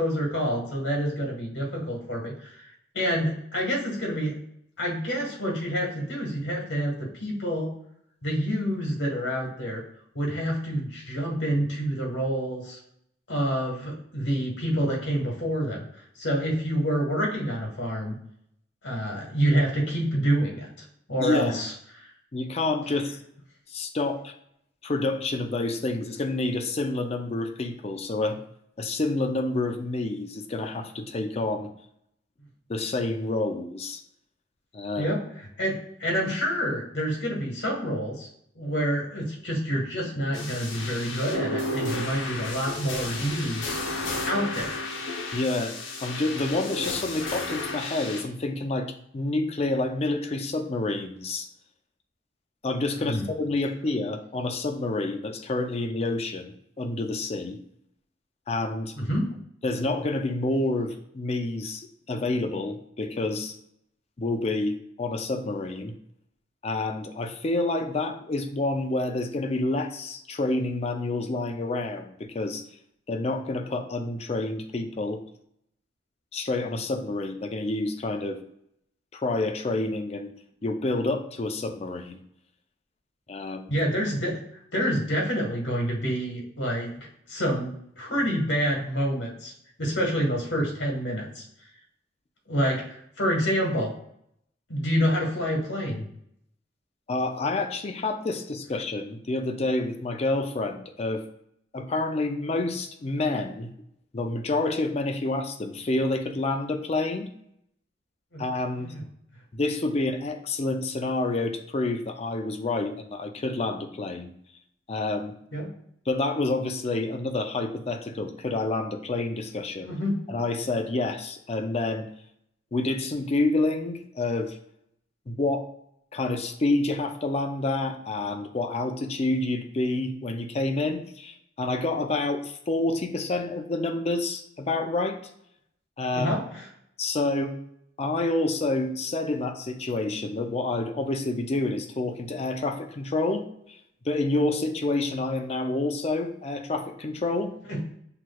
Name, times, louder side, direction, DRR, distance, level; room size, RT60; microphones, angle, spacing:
voice 1, 0.0-2.5 2.9-4.3 4.8-7.7 8.2-9.8 10.1-12.8 13.3-15.8 16.2-18.2 18.8-20.7 21.1-22.1 35.0-35.2 35.6-38.3 38.5-44.8 53.0-53.3 59.0-59.3 83.7-84.4 84.7-89.5 89.8-91.4 92.5-93.9 94.7-96.0 108.3-108.4 108.8-109.0 115.5-115.7 119.8-120.2 136.1-136.6 147.7-147.8, equal, 65° left, 0 dB, 1.3 m, -27 dB
voice 2, 21.2-21.6 22.3-23.2 23.7-24.3 24.8-28.4 28.8-31.7 32.7-34.0 34.7-35.1 45.3-45.7 46.0-51.5 52.6-57.6 58.5-58.9 59.6-63.5 64.2-65.9 66.6-72.6 73.1-75.2 76.3-78.4 79.1-80.3 80.6-82.2 83.3-83.7 97.1-101.3 101.7-103.7 104.1-107.3 108.4-108.9 109.5-114.3 114.9-115.3 116.1-119.9 120.3-122.1 122.7-124.6 125.3-125.6 126.1-135.2 136.0-136.4 137.0-137.5 138.0-143.8 144.1-147.5, left 2 dB, 35° left, 6 dB, 0.4 m, -28 dB
sound 1, 40.3-48.2, left 2 dB, 85° left, 0.8 m, -33 dB
5.9 x 3.1 x 2.2 m, 0.72 s
head